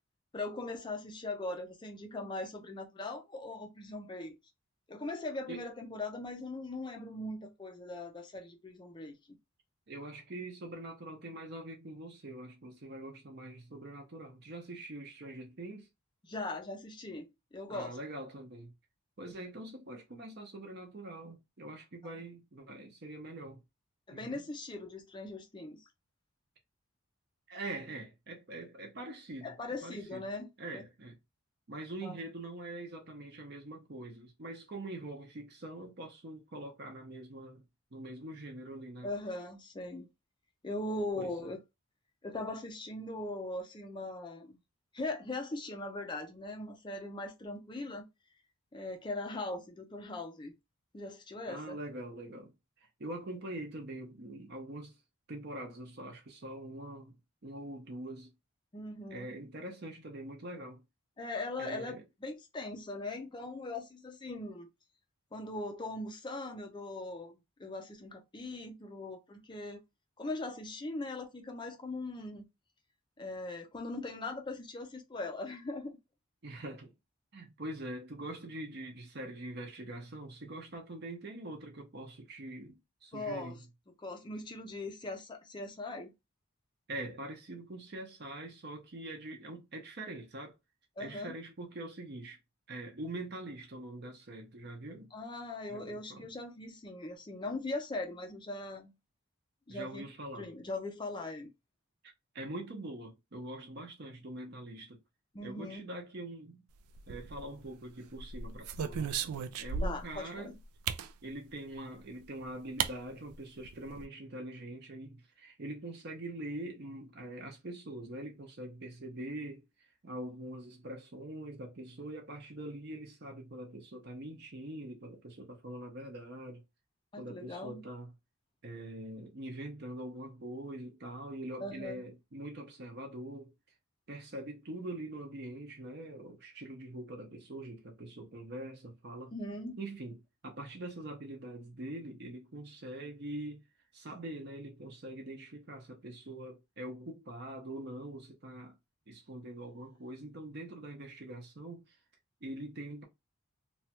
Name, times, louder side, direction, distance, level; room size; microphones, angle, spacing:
voice 1, 0.3-4.4 4.9-9.2 16.2-18.0 24.1-25.8 29.4-30.8 32.0-32.2 39.0-40.1 40.6-41.6 42.2-44.6 44.9-48.1 48.7-50.6 50.9-51.8 58.7-59.3 61.2-64.7 65.3-69.8 70.2-72.4 73.2-76.0 83.1-83.6 84.0-86.1 91.0-91.3 95.1-98.9 99.7-100.0 100.4-101.5 105.3-105.8 109.8-110.5 127.1-127.8 131.6-132.0 139.3-139.8, left 2 dB, 20° left, 0.4 m, -40 dB
voice 2, 9.9-15.9 17.7-18.7 19.2-23.6 24.1-24.4 27.5-29.5 29.8-30.2 30.6-31.2 31.7-37.6 37.9-39.1 41.1-41.5 51.5-55.0 55.3-57.2 57.4-58.3 59.1-60.8 61.6-62.0 76.4-76.9 77.3-83.5 86.9-90.5 91.0-92.4 92.7-95.1 95.7-96.3 99.7-100.5 102.0-105.0 105.4-106.6 107.1-110.6 111.2-126.6 127.2-128.1 128.6-133.5 134.1-139.3 139.8-140.2 140.4-143.6 143.9-148.7 149.1-152.0 152.4-153.0, right 1 dB, 45° right, 0.6 m, -44 dB
flipping a switch, 107.0-107.7 108.2-110.2 110.9-111.1 112.2-112.3 112.8-112.9 113.3-113.4 113.6-114.1, right 6 dB, 80° right, 0.4 m, -35 dB
3.0 x 2.3 x 2.9 m
head